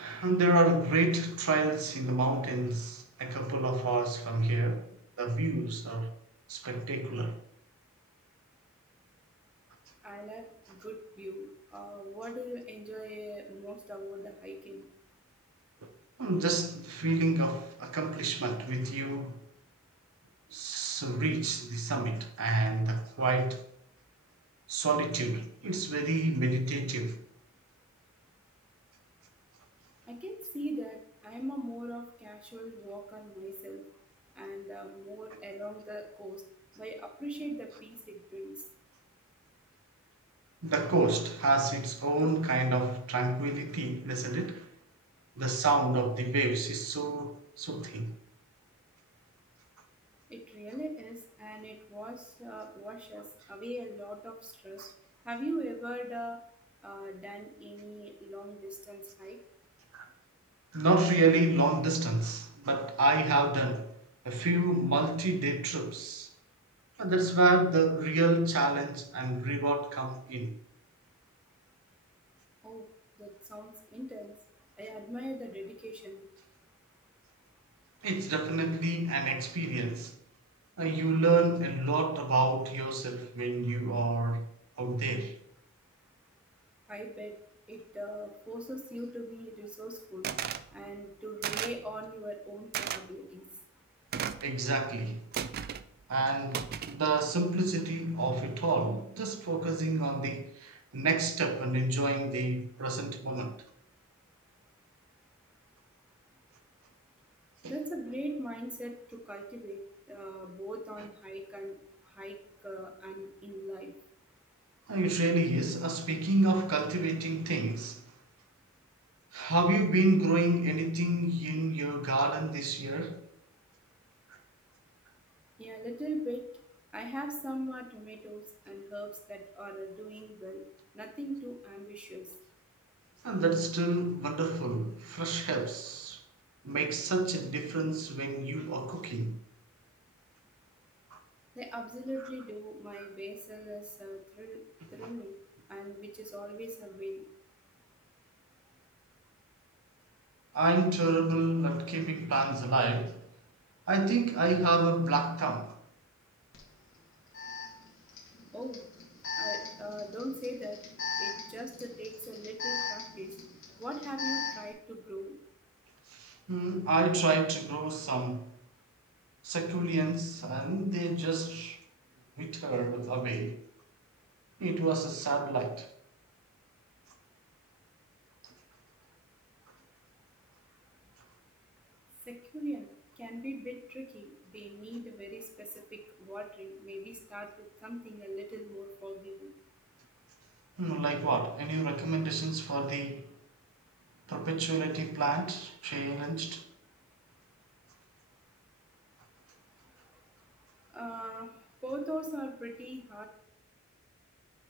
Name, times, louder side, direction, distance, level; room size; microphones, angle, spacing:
voice 1, 0.0-4.9 5.2-6.1 6.5-7.4 16.2-19.4 20.5-23.6 24.7-27.2 35.3-35.4 40.6-44.7 45.4-48.1 54.8-54.9 59.9-60.0 60.7-63.9 64.2-66.3 67.0-70.6 78.0-80.1 80.8-84.5 84.8-85.4 94.4-95.2 96.1-103.6 107.6-107.8 114.9-118.0 119.3-123.2 133.2-136.2 136.6-139.4 141.1-141.2 142.2-142.3 145.0-145.1 150.5-153.2 153.9-155.8 166.1-168.5 169.4-171.8 172.4-173.6 174.6-175.9 190.8-193.3 194.3-196.6, right 2 dB, 80° right, 0.8 m, -29 dB
voice 2, 10.0-11.5 11.7-14.8 30.1-33.8 34.4-36.4 36.8-38.6 50.3-53.2 53.5-54.8 55.2-56.4 56.8-59.4 72.6-72.8 73.2-74.3 74.8-76.2 86.9-87.4 87.7-90.3 90.7-93.5 107.6-109.8 110.1-111.8 112.1-112.4 112.6-113.9 125.6-126.4 126.9-130.6 130.9-132.3 141.6-144.6 144.9-145.4 145.7-147.2 158.5-158.8 159.4-160.8 161.2-163.3 163.8-165.4 182.3-182.9 183.2-187.5 187.8-189.5 200.9-201.5 201.8-203.3, right 1 dB, 5° right, 0.8 m, -41 dB
sound 1, 90.2-90.7 91.4-91.8 92.7-93.0 94.1-94.5 95.3-95.8 96.5-97.0, right 8 dB, 45° right, 0.3 m, -34 dB
Alarm, 156.5-156.6 157.3-164.7, left 6 dB, 65° left, 1.7 m, -38 dB
9.0 x 5.0 x 3.1 m
head